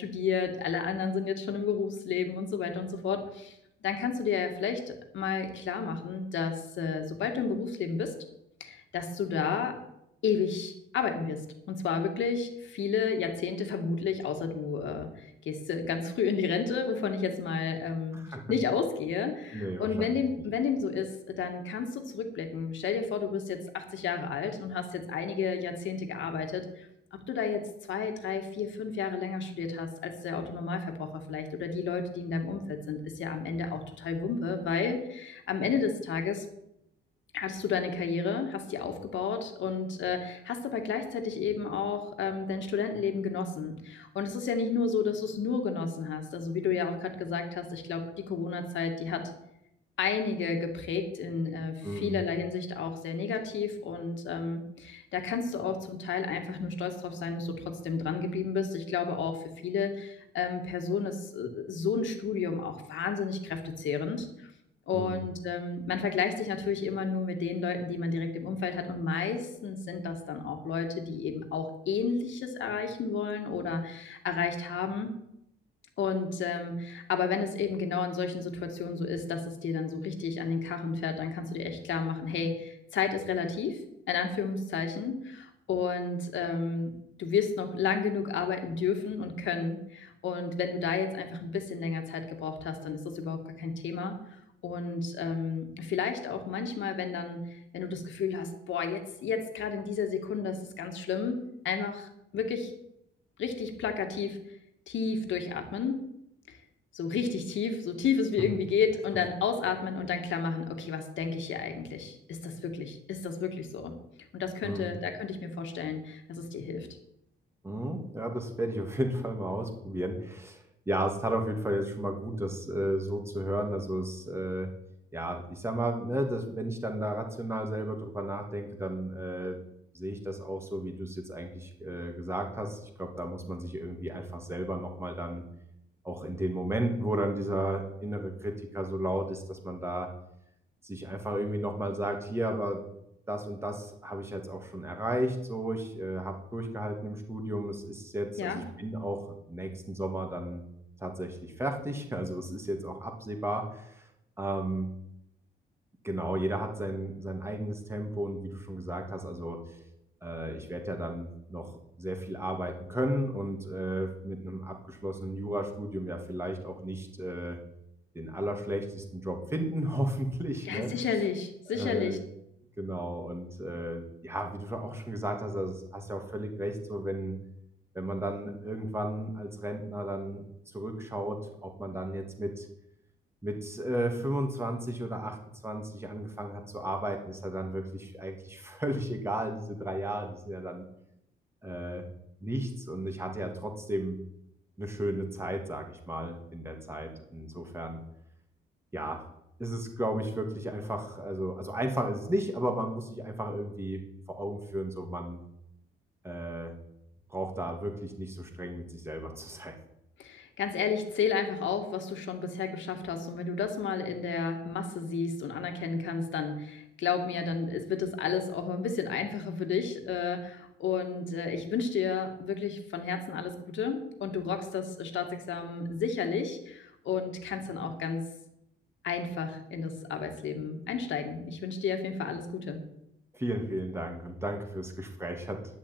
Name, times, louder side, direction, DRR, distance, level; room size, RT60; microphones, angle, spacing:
voice 1, 0.0-3.6 3.8-8.1 8.6-9.8 10.2-18.2 18.5-26.9 27.1-36.4 37.3-49.3 50.0-64.5 64.9-75.1 76.0-86.9 87.2-94.2 94.6-97.4 97.7-102.7 103.4-104.4 104.9-106.1 106.5-106.6 106.9-113.9 114.3-116.9 148.4-148.6 170.6-172.2 210.2-228.2 229.0-232.8, left 6 dB, 70° left, 5 dB, 2.3 m, -32 dB
voice 2, 18.1-18.5 19.5-20.2 51.8-52.2 64.9-65.2 114.6-114.9 117.6-124.7 125.1-129.6 129.9-135.4 136.0-140.1 140.8-142.9 143.3-150.6 151.0-154.1 154.4-154.9 156.0-159.8 160.2-167.6 168.1-170.9 171.7-172.2 172.8-177.4 177.9-182.7 183.4-185.4 185.6-190.9 191.6-192.0 192.4-194.2 194.8-198.0 198.9-199.2 199.6-204.0 204.3-205.4 206.2-206.7 207.3-209.8 233.3-235.6, right 1 dB, 10° right, 3 dB, 2.8 m, -34 dB
10.5 x 7.3 x 9.3 m, 0.79 s
cardioid pair, 90°, 20 cm